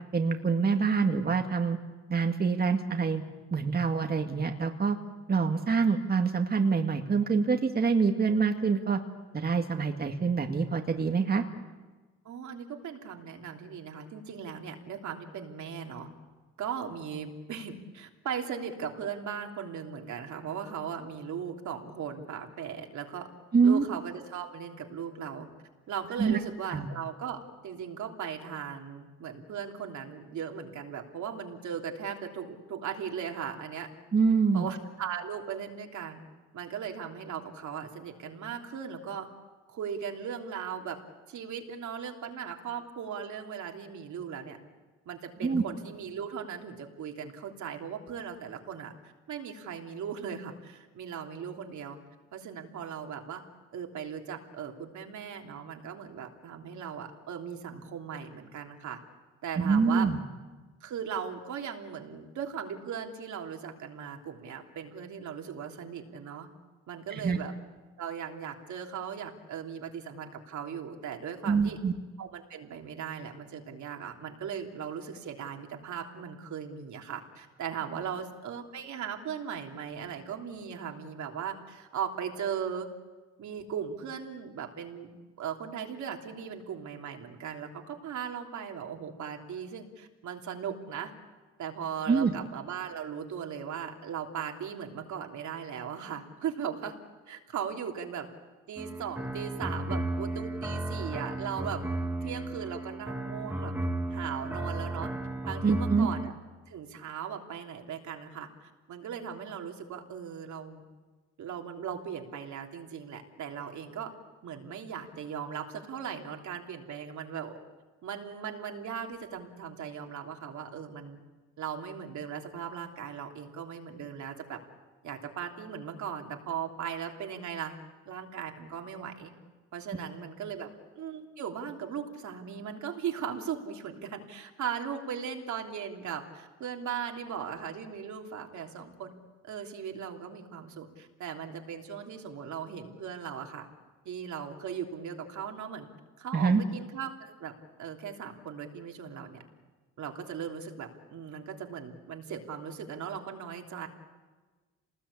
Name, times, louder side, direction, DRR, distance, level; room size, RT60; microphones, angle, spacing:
voice 1, 0.1-1.8 2.1-3.2 3.5-5.0 5.3-9.0 9.3-11.4 23.5-23.9 26.2-26.4 26.7-26.9 34.1-34.7 45.4-45.6 59.6-60.2 67.1-67.4 71.5-71.9 92.1-92.3 105.6-106.1 146.3-146.6, right 5 dB, 30° right, 4 dB, 2.0 m, -25 dB
voice 2, 12.2-16.1 16.6-23.3 23.6-25.5 25.9-33.9 34.5-36.2 36.5-39.3 39.7-41.0 41.3-44.6 45.0-52.0 52.3-53.4 53.7-59.0 59.4-60.1 60.8-66.5 66.9-67.5 68.0-71.8 72.2-82.9 83.4-85.1 85.4-91.1 91.6-96.9 97.3-98.3 98.7-101.8 102.2-103.7 104.1-105.1 105.4-106.3 106.7-110.8 111.4-114.1 114.4-117.5 118.0-121.2 121.6-124.6 125.0-127.7 128.0-129.3 129.7-139.2 139.4-143.7 144.0-145.9 146.2-147.5 147.8-149.4 150.0-153.9, right 8 dB, 70° right, 3 dB, 3.2 m, -38 dB
sound 1, 98.8-106.3, right 1 dB, 5° right, 2.4 m, -34 dB
27.0 x 20.0 x 8.5 m, 1.3 s
cardioid pair, 90°, 30 cm